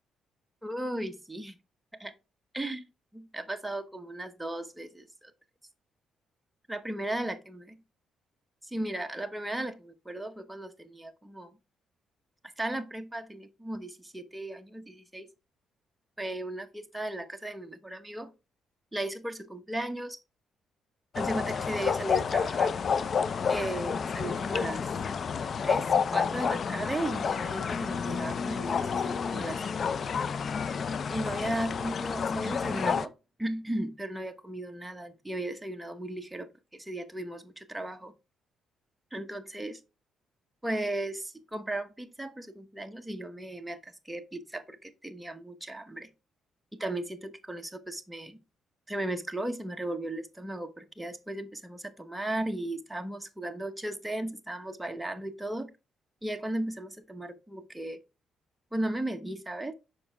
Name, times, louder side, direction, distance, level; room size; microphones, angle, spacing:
voice 1, 0.6-1.6 1.9-2.1 2.5-5.3 6.7-7.8 8.6-11.6 12.4-15.3 16.2-18.3 18.9-20.2 21.1-22.8 23.5-24.9 25.6-29.9 31.1-33.1 33.4-38.1 39.1-39.8 40.6-46.1 46.7-48.4 48.9-55.7 56.2-58.0 58.7-59.7, right 1 dB, 5° right, 1.0 m, -36 dB
sound 1, 21.1-33.1, left 6 dB, 50° left, 0.5 m, -30 dB
7.0 x 5.4 x 3.3 m
cardioid pair, 90°, 0 cm